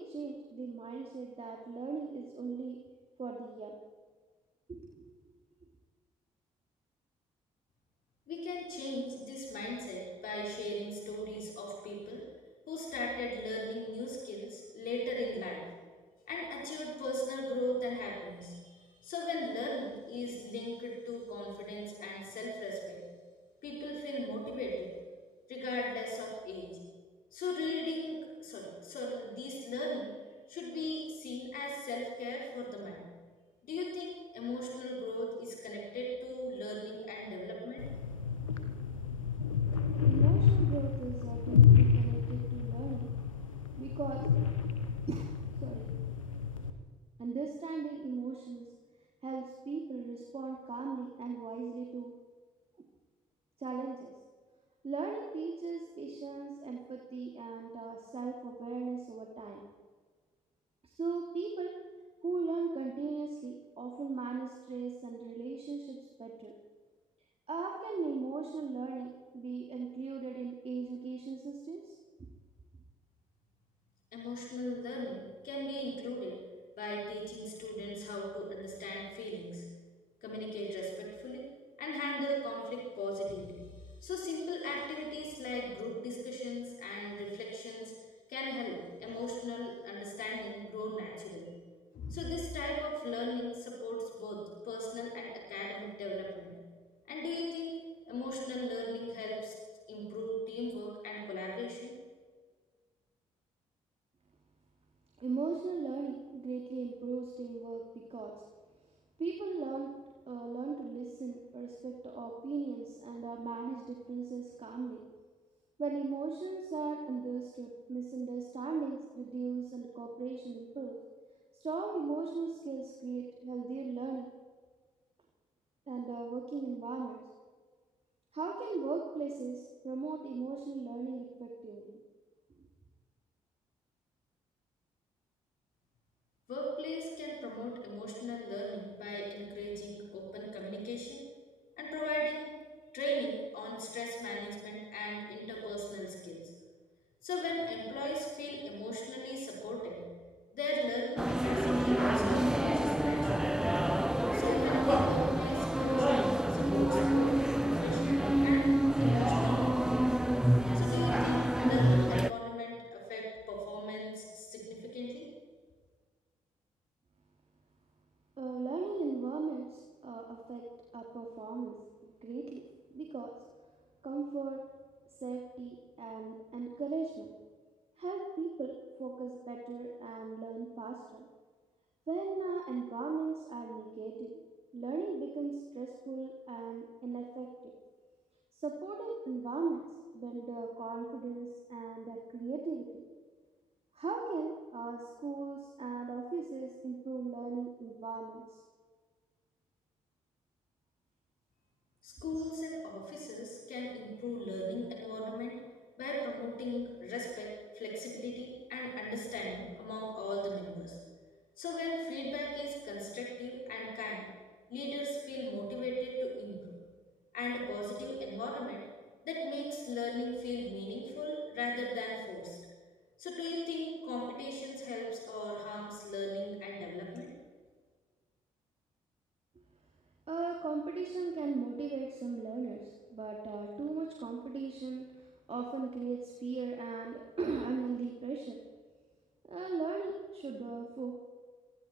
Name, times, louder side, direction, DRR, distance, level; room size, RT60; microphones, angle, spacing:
voice 1, 0.0-2.8 3.2-3.7 4.7-5.3 40.1-43.1 43.8-44.3 45.1-45.9 47.2-48.7 49.2-52.1 53.6-54.1 54.8-59.6 60.8-61.8 62.2-66.5 67.5-72.0 105.2-108.3 109.2-109.9 110.3-115.0 115.8-121.0 121.5-124.3 125.9-127.2 128.3-131.9 168.4-170.7 170.9-171.8 172.0-172.6 172.9-173.3 174.0-174.6 175.2-177.3 178.0-181.3 182.1-184.4 184.7-187.7 188.5-189.8 190.1-193.0 193.9-198.6 202.3-202.4 230.3-238.6 239.5-241.2, right 4 dB, 35° right, 1 dB, 3.4 m, -38 dB
voice 2, 8.3-12.2 12.7-15.6 16.3-23.0 23.6-24.9 25.5-26.8 27.3-30.1 30.5-33.0 33.6-37.8 74.1-76.4 76.8-79.6 80.2-81.5 81.8-87.9 88.3-91.5 91.9-96.6 97.1-97.8 98.1-99.6 99.9-102.0 136.5-141.2 141.8-142.5 142.9-146.5 147.2-150.1 150.5-153.5 154.3-157.4 157.6-158.7 159.0-160.2 160.7-165.3 202.0-205.6 206.0-211.0 211.6-214.3 214.7-216.8 217.3-218.9 219.2-222.6 223.2-227.3, left 1 dB, 60° left, -2 dB, 5.5 m, -38 dB
sound 1, 37.8-46.7, left 7 dB, 90° left, 1.1 m, -28 dB
sound 2, 151.2-162.3, right 1 dB, 5° right, 1.0 m, -28 dB
25.5 x 22.5 x 4.8 m, 1.5 s
figure-of-eight pair, 40°, 16 cm